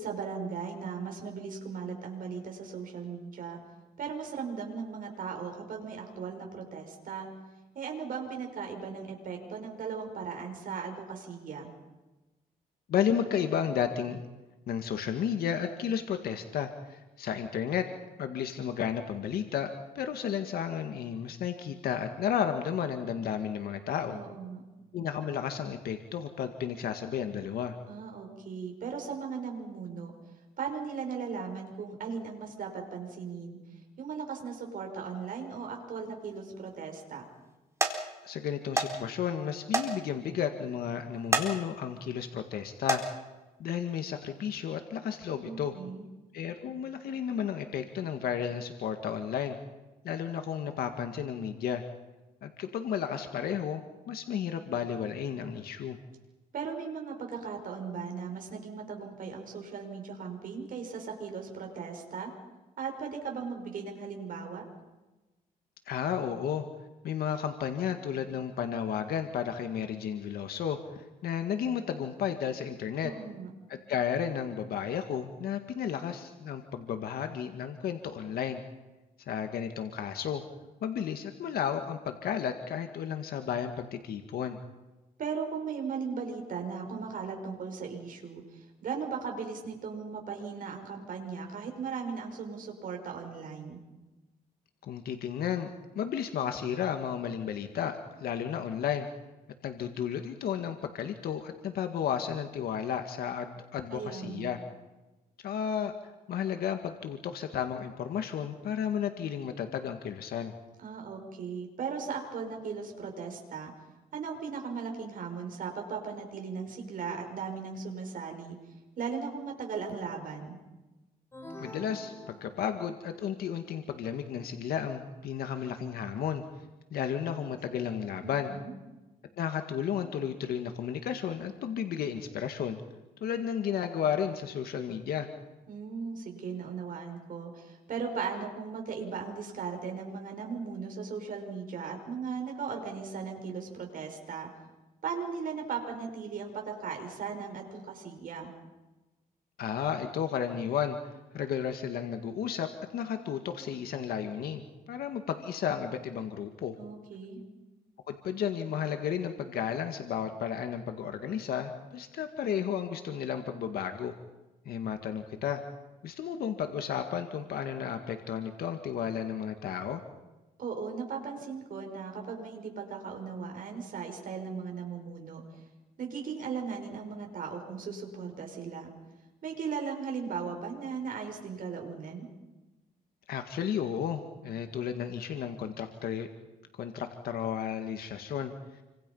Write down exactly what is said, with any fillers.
sa barangay na mas mabilis kumalat ang balita sa social media pero mas ramdam ng mga tao kapag may aktwal na protesta. Eh ano ba ang pinagkaiba ng epekto ng dalawang paraan sa advokasya? Bali magkaiba ang dating ng social media at kilos protesta. Sa internet, mabilis na maganap ang balita pero sa lansangan eh, mas nakikita at nararamdaman ang damdamin ng mga tao. Oo nga. Pinakamalakas ang epekto kapag pinagsasabay ang dalawa. Ah, okay. Pero sa mga namumuno, paano nila nalalaman kung alin ang mas dapat pansinin? Yung malakas na suporta online o aktwal na kilos protesta? Sa ganitong sitwasyon, mas binibigyang bigat ng mga namumuno ang kilos protesta dahil may sakripisyo at lakas loob ito. Okay. Pero malaki rin naman ang epekto ng viral na suporta online, lalo na kung napapansin ng media. At kapag malakas pareho, mas mahirap baliwalain ang issue. Pero may mga pagkakataon ba na mas naging matagumpay ang social media campaign kaysa sa kilos protesta? At pwede ka bang magbigay ng halimbawa? Ah, oo. May mga kampanya tulad ng panawagan para kay Mary Jane Veloso na naging matagumpay dahil sa internet. Oo nga. At gaya rin ng babae ako na pinalakas ng pagbabahagi ng kwento online. Sa ganitong kaso, mabilis at malawak ang pagkalat kahit walang sabayang pagtitipon. Pero kung may maling balita na kumakalat tungkol sa issue, gaano ba kabilis nitong mapahina ang kampanya kahit marami na ang sumusuporta online? Kung titingnan, mabilis makasira ang mga maling balita, lalo na online, at nagdudulot ito ng pagkalito at nababawasan ng tiwala sa ad- Kaya nga. advokasya. Tsaka mahalaga ang pagtutok sa tamang impormasyon para manatiling matatag ang kilusan. Ah, okay. Pero sa aktual na kilos protesta, ano ang pinakamalaking hamon sa pagpapanatili ng sigla at dami ng sumasali, lalo na kung matagal ang laban? Madalas, pagkapagod at unti-unting paglamig ng sigla ang pinakamalaking hamon, lalo na kung matagal ang laban. Mhm. At nakakatulong ang tuloy-tuloy na komunikasyon at pagbibigay inspirasyon tulad ng ginagawa rin sa social media. Hmm, sige, naunawaan ko. Pero paano kung magkaiba ang diskarte ng mga namumuno sa social media at mga nag-oorganisa ng kilos protesta? Paano nila napapanatili ang pagkakaisa ng advokasya? Ah, ito karaniwan. Regular silang nag-uusap at nakatutok sa isang layunin para mapag-isa ang iba't ibang grupo. Okay. Bukod pa dyan, eh, mahalaga rin ang paggalang sa bawat paraan ng pag-oorganisa basta pareho ang gusto nilang pagbabago. Eh, matanong kita, gusto mo bang pag-usapan kung paano naapektuhan nito ang tiwala ng mga tao? Oo, napapansin ko na kapag may hindi pagkakaunawaan sa style ng mga namumuno, nagiging alanganin ang mga tao kung susuporta sila. May kilalang halimbawa ba na naayos din kalaunan? Actually, oo. Eh, tulad ng issue ng contractor contractualisasyon.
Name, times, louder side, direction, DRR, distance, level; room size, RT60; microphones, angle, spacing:
voice 1, 0.0-3.6 4.0-7.3 7.7-11.7 24.1-24.6 27.9-30.1 30.6-33.6 34.0-37.3 45.4-46.1 56.5-62.3 62.8-64.6 73.0-73.5 85.2-93.8 103.9-104.5 110.8-113.7 114.1-118.6 119.0-120.6 128.2-128.7 135.7-144.5 145.0-148.5 156.8-157.4 170.6-175.4 176.0-178.9 179.4-182.3, right 6 dB, 60° right, 3 dB, 6.2 m, -37 dB
voice 2, 12.9-14.2 14.7-17.9 18.2-19.7 20.0-24.2 24.9-27.8 38.2-43.0 43.6-45.7 46.3-49.6 50.0-51.8 52.4-56.0 65.9-66.7 67.0-73.1 73.7-78.6 79.3-80.4 80.8-84.6 94.8-99.1 99.6-104.6 105.4-105.9 106.3-110.5 121.6-126.4 126.9-128.5 129.4-132.8 133.2-135.3 149.6-154.6 154.9-156.8 158.1-164.1 164.7-165.6 166.0-170.0 183.3-186.3 186.8-188.5, left 8 dB, 80° left, 6 dB, 1.9 m, -33 dB
sound 1, 36.4-36.8 37.3-37.5 37.8-38.0 38.8-38.9 39.2-39.3 39.7-39.9 40.3-40.4 41.2-41.5 42.0-42.2 42.7-43.0 44.0-44.1 44.6-44.7, right 2 dB, 20° right, 4.2 m, -28 dB
sound 2, 121.3-123.2, left 1 dB, 15° left, 5.9 m, -46 dB
29.0 x 25.5 x 5.6 m, 1.1 s
cardioid pair, 105°, 16 cm